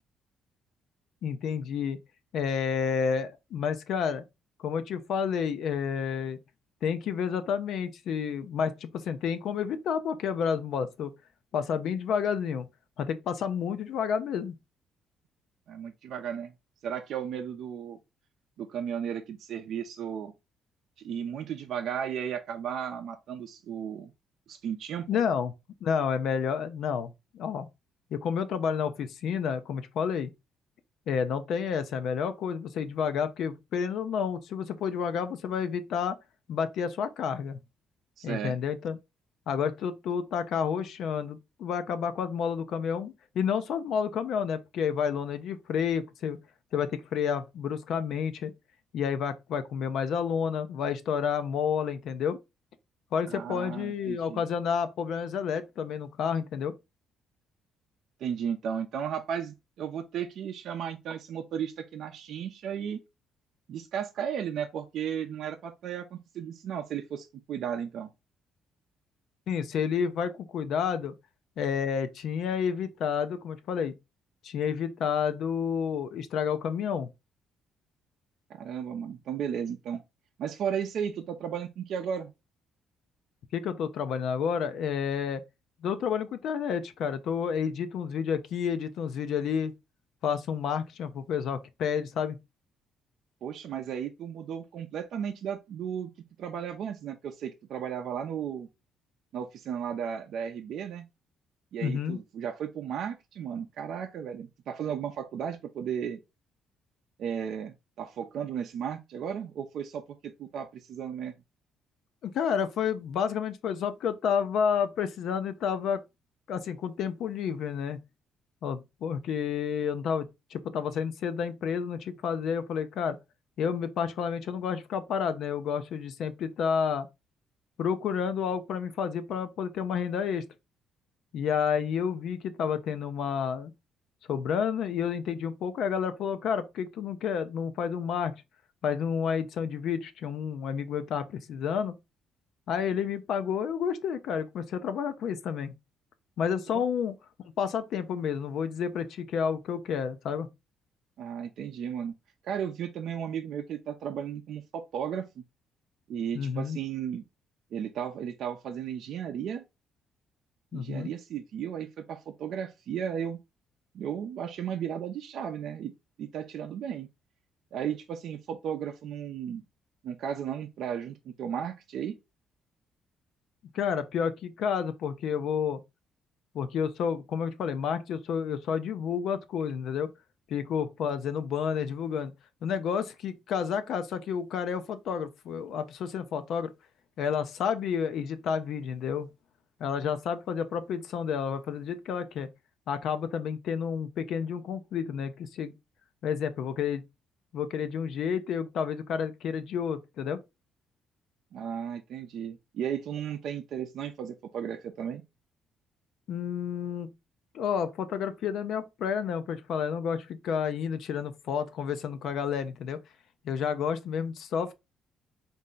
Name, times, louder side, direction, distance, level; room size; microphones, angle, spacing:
voice 1, 1.2-2.0 2.3-4.2 4.6-6.4 6.8-11.1 11.5-12.7 13.0-14.6 25.1-25.5 25.8-27.7 28.1-30.3 31.1-36.2 36.5-37.6 38.2-39.0 39.5-46.4 46.7-48.5 48.9-52.4 53.1-56.7 69.5-71.1 71.6-73.9 74.4-77.1 83.5-85.4 85.8-89.7 90.2-92.4 101.8-102.2 112.2-116.0 116.5-118.0 118.6-123.2 123.6-127.1 127.8-130.5 131.3-133.7 134.3-138.3 138.8-142.0 142.7-145.7 146.4-147.1 147.6-150.5 156.3-156.8 160.7-161.1 173.7-175.8 176.5-180.1 180.5-182.3 182.6-186.7 187.2-189.3 189.8-192.5 192.9-195.7 196.2-197.0 197.5-200.4 206.3-207.1 207.5-213.0 213.4-214.7, left 7 dB, 65° left, 0.5 m, -30 dB
voice 2, 15.7-16.5 16.8-18.0 18.6-20.3 21.0-24.1 24.5-25.2 38.2-38.6 53.3-54.4 58.2-63.0 63.7-68.1 78.5-80.0 80.4-82.3 93.4-96.1 96.4-98.7 99.3-101.1 101.7-106.2 107.2-111.3 146.7-146.8 151.2-152.1 152.4-155.4 156.1-157.2 157.7-159.6 160.7-163.4 163.9-165.9 166.2-167.1 167.7-169.6 170.0-172.2 201.5-205.2, right 8 dB, 60° right, 0.5 m, -35 dB
4.2 x 2.6 x 3.7 m
cardioid pair, 145°, 0 cm